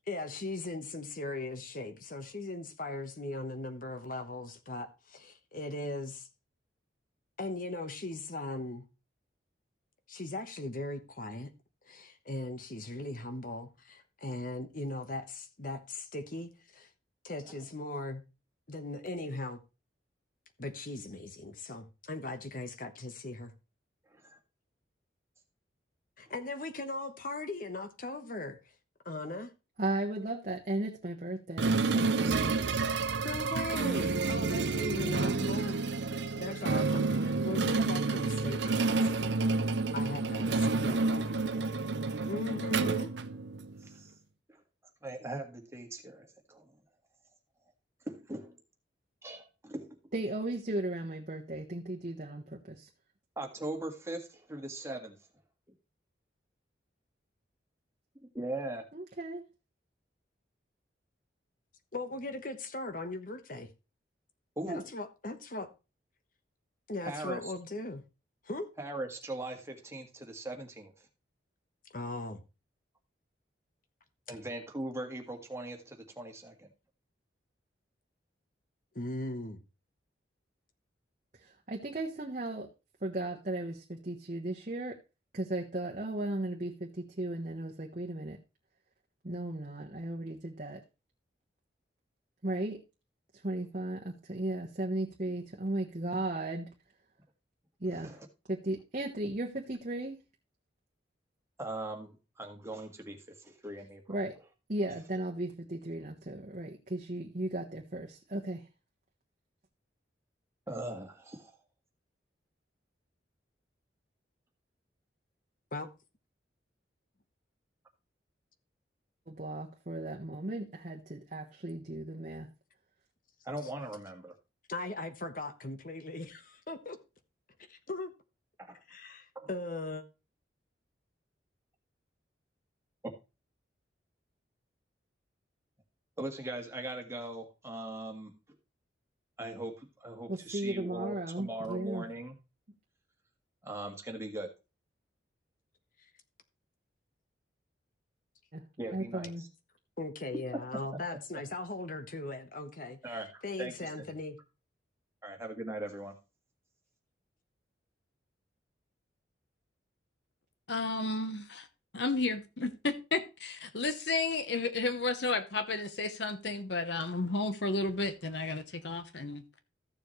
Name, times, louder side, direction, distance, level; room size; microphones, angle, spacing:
voice 1, 0.1-4.9 5.5-6.3 7.4-8.8 10.1-11.5 11.9-16.5 17.2-18.2 18.7-19.6 20.6-23.5 26.2-28.6 29.0-29.5 33.2-35.8 36.4-39.4 39.9-41.5 42.2-43.1 61.9-63.7 64.7-65.7 66.9-68.0 68.4-68.7 71.9-72.4 74.3-74.4 78.9-79.6 115.7-115.9 124.7-127.0 127.7-128.1 128.9-130.0 150.0-153.2 153.4-154.4, left 2 dB, 45° left, 1.2 m, -39 dB
voice 2, 29.8-32.6 50.1-52.5 58.9-59.5 81.4-82.7 83.0-85.0 85.3-88.4 89.2-90.8 92.4-92.8 93.4-96.7 97.8-98.2 98.5-100.2 104.1-104.3 104.7-108.7 119.3-122.5 140.3-142.0 148.5-148.6 148.9-149.4, right 1 dB, 40° right, 1.1 m, -36 dB
sound 1, 31.6-43.8, right 3 dB, 70° right, 0.7 m, -30 dB
voice 3, 43.8-44.1 44.5-44.6 45.0-46.8 48.1-48.6 49.2-49.9 53.4-55.2 58.3-58.9 64.6-64.9 67.0-67.5 68.8-70.9 74.3-76.7 97.9-98.3 101.6-104.2 110.7-111.5 123.5-124.3 128.6-128.8 129.4-129.5 136.2-138.3 139.4-142.4 143.6-144.5 148.8-149.5 150.9-151.0 153.0-154.1 155.2-156.1, right 1 dB, 15° right, 1.7 m, -40 dB
voice 4, 160.7-161.7 161.9-169.4, left 3 dB, 65° left, 1.0 m, -32 dB
14.5 x 7.0 x 3.2 m
head